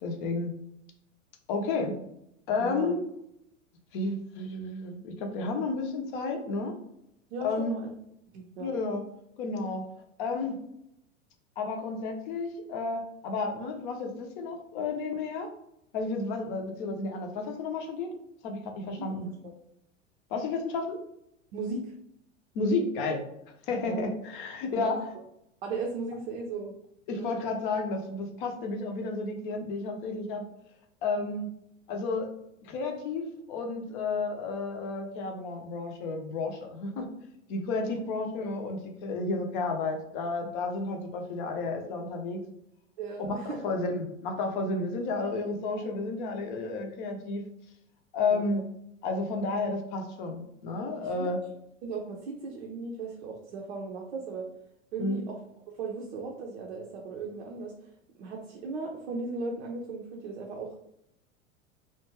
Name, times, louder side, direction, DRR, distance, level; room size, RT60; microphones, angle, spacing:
voice 1, 0.0-0.5 1.5-1.9 2.5-3.0 3.9-6.7 7.4-7.8 8.6-9.0 9.4-9.8 10.2-10.6 11.6-15.5 15.9-18.1 18.4-19.3 20.3-21.0 22.5-23.2 23.7-25.1 27.1-30.4 31.0-31.5 31.9-32.3 32.6-37.1 37.5-42.4 43.2-47.4 48.1-48.6 49.0-51.4 55.0-55.2, left 3 dB, 40° left, 4 dB, 0.6 m, -32 dB
voice 2, 2.6-3.0 7.3-7.9 8.3-8.7 18.8-19.4 21.5-21.9 23.8-24.1 24.6-25.0 25.6-26.7 27.2-27.3 37.8-38.0 38.3-38.5 43.0-43.6 45.8-45.9 48.3-48.6 51.2-51.3 51.8-54.5 54.9-55.4 55.8-57.9 58.2-60.8, right 3 dB, 55° right, 0 dB, 0.6 m, -37 dB
2.5 x 2.2 x 2.9 m, 0.77 s
figure-of-eight pair, 85°, 39 cm